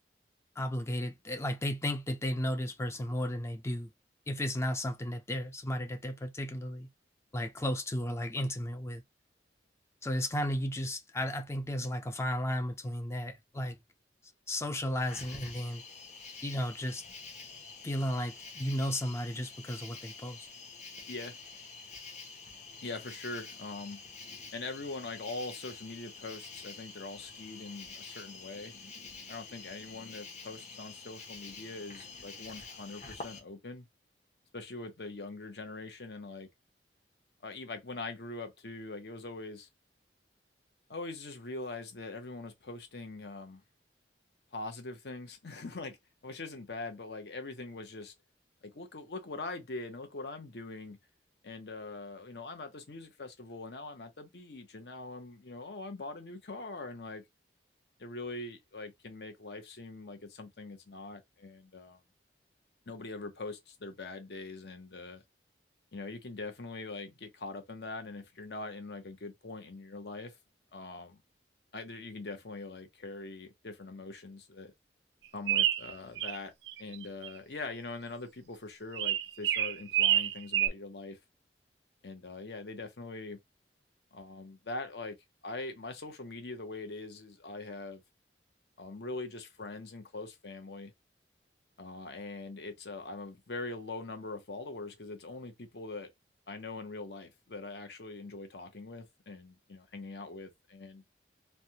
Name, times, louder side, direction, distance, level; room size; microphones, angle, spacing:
voice 1, 0.6-3.9 4.3-6.9 7.3-9.0 10.0-13.8 14.5-15.8 16.4-17.1 17.8-20.5, left 1 dB, 15° left, 0.4 m, -34 dB
Cricket, 15.1-33.4, left 4 dB, 40° left, 1.0 m, -47 dB
voice 2, 22.8-24.0 24.5-28.7 29.3-33.9 34.5-36.5 37.4-39.7 40.9-43.6 44.5-46.0 46.2-48.1 48.6-51.0 51.4-57.2 58.0-62.0 62.9-65.2 65.9-70.4 70.7-71.2 71.7-74.7 75.3-76.5 76.8-81.2 82.0-83.4 84.1-85.2 85.4-88.0 88.8-90.9 91.8-96.1 96.5-101.0, left 3 dB, 65° left, 0.9 m, -42 dB
sound 1, 75.5-76.4 76.7-77.3 78.9-80.7, right 11 dB, 70° right, 0.3 m, -28 dB
3.3 x 2.2 x 2.7 m
head